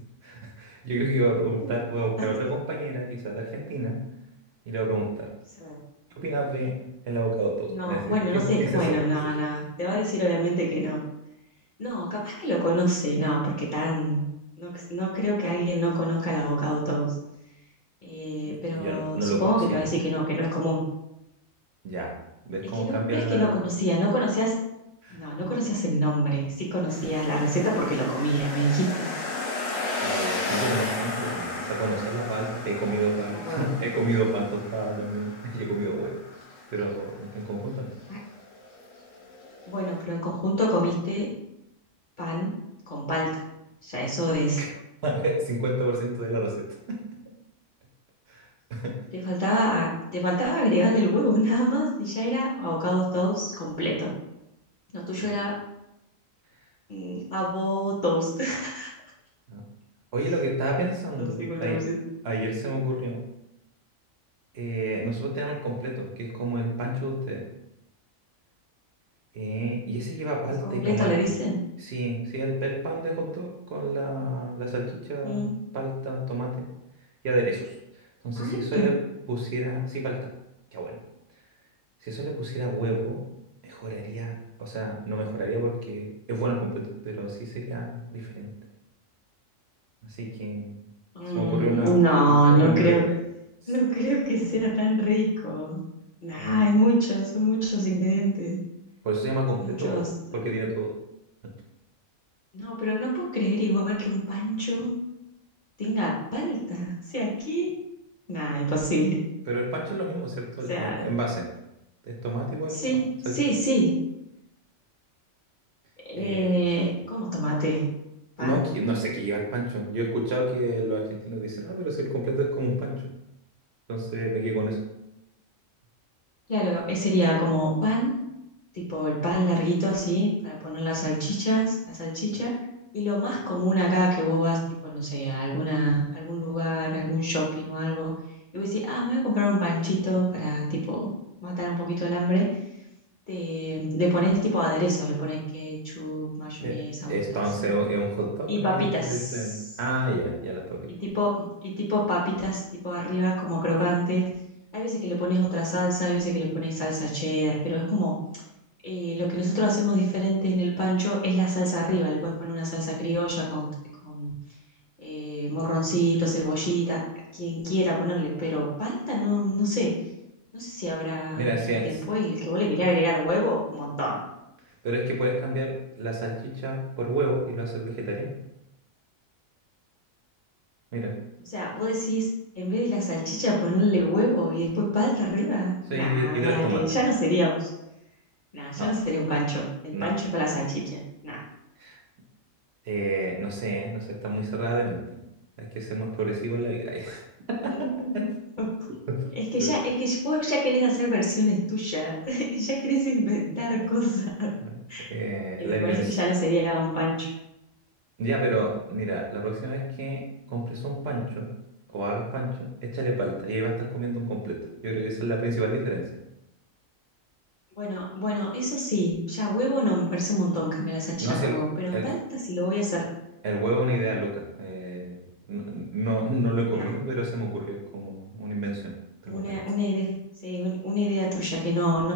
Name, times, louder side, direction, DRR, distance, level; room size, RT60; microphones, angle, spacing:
voice 1, 0.2-4.0 4.7-5.3 6.2-6.7 7.1-9.0 9.9-10.0 18.4-19.9 21.8-22.1 22.4-23.6 25.0-25.2 30.0-36.2 36.7-37.9 44.6-44.7 45.0-47.0 48.3-48.4 48.7-48.9 55.2-55.3 59.5-59.6 60.1-61.8 62.2-63.2 64.5-67.4 69.3-71.3 71.8-76.6 77.2-77.7 78.2-78.9 79.3-80.2 80.7-81.0 82.0-83.2 83.6-88.5 90.1-90.8 91.3-92.0 92.5-93.1 99.0-100.0 100.3-100.9 109.5-111.5 112.0-113.0 113.3-113.4 116.1-116.6 118.4-123.0 123.9-124.8 146.6-146.8 147.1-150.9 171.4-172.0 174.8-178.4 180.9-181.2 185.9-186.8 188.8-188.9 189.9-190.1 191.8-192.0 192.9-195.0 195.6-197.8 198.1-198.2 199.1-199.2 199.6-199.7 203.8-203.9 204.6-204.7 205.1-206.1 208.2-211.5 211.9-216.1 221.2-221.6 221.9-222.1 223.4-228.9 229.2-229.6, right 1 dB, 60° right, -1 dB, 0.8 m, -29 dB
voice 2, 7.7-11.0 11.8-14.3 14.6-17.1 18.0-20.9 22.7-24.6 25.1-29.1 33.3-33.7 38.1-38.2 39.7-41.3 42.2-42.5 42.9-43.4 43.8-44.6 49.2-54.1 54.9-55.6 56.9-58.9 61.2-62.0 70.6-71.6 75.2-75.5 78.3-78.9 91.1-93.1 93.7-95.8 96.2-98.6 99.5-100.1 102.5-104.9 105.8-107.7 108.3-109.2 110.7-111.1 112.7-113.9 116.1-117.9 118.4-118.6 126.5-128.2 128.7-132.5 132.9-138.1 138.5-141.1 141.4-142.4 143.3-147.7 148.5-149.6 150.9-154.2 154.7-158.2 158.8-163.7 164.0-164.3 165.0-167.0 167.3-169.9 170.5-174.2 181.5-182.3 182.6-187.7 188.5-191.4 197.7-198.3 198.6-198.7 199.4-204.5 204.9-205.1 205.6-207.3 213.2-213.3 217.8-223.0 226.7-226.9 229.3-232.1, equal, 45° left, -4 dB, 0.8 m, -26 dB
sound 1, 26.9-40.0, left 2 dB, 80° left, 1.1 m, -34 dB
4.2 x 2.6 x 3.0 m, 0.87 s
omnidirectional pair, 1.4 m